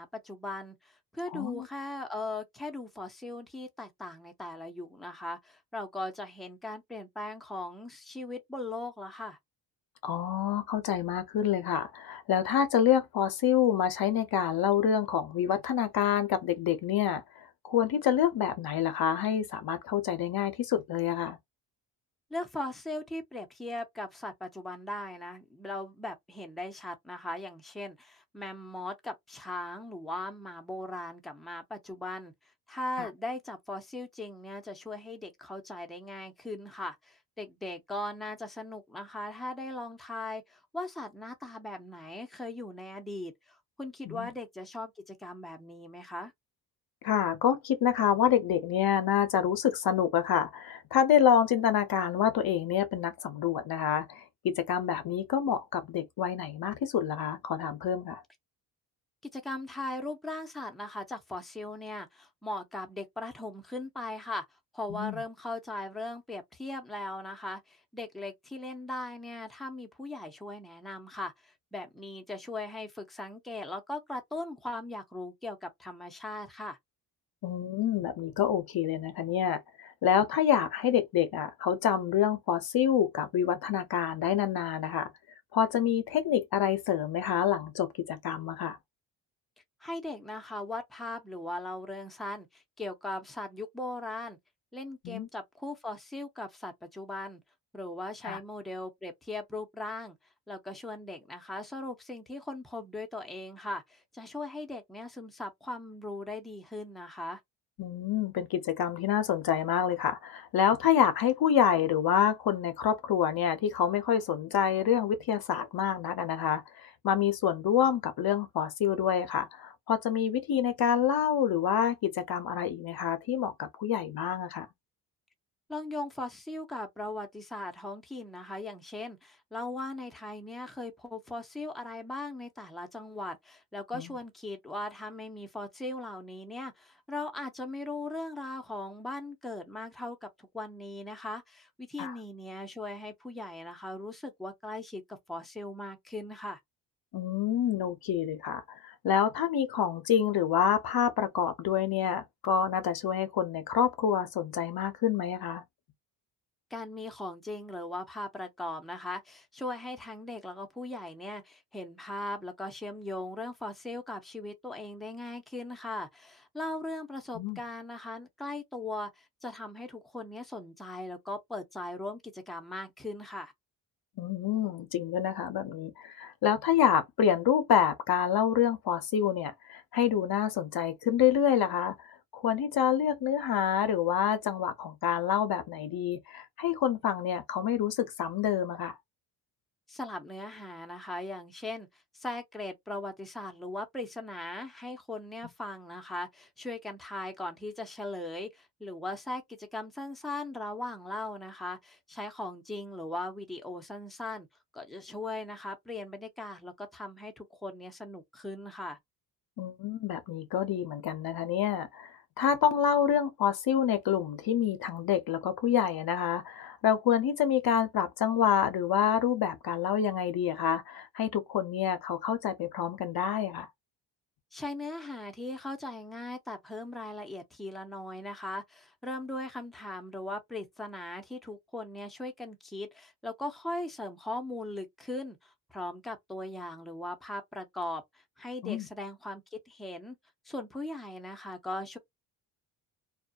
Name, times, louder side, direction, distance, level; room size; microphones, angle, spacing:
voice 1, 0.0-9.4 22.3-32.3 32.7-46.3 59.3-64.5 64.7-76.8 89.8-94.4 94.7-97.4 97.7-100.2 100.5-107.4 125.7-146.6 156.7-173.5 189.9-191.9 192.2-204.5 204.7-209.0 224.5-240.2 240.5-242.0, left 2 dB, ahead, 0.6 m, -39 dB
voice 2, 1.3-1.7 10.0-21.4 33.0-33.1 44.1-44.3 47.0-58.2 64.9-65.2 77.4-85.1 85.5-88.8 95.0-95.3 98.2-98.4 107.8-124.7 133.9-134.1 142.0-142.1 147.1-155.6 167.3-167.6 174.2-188.9 209.6-212.1 212.4-223.7 238.6-238.9, left 9 dB, 55° left, 0.6 m, -27 dB
2.3 x 2.0 x 2.6 m
cardioid pair, 75°, 45 cm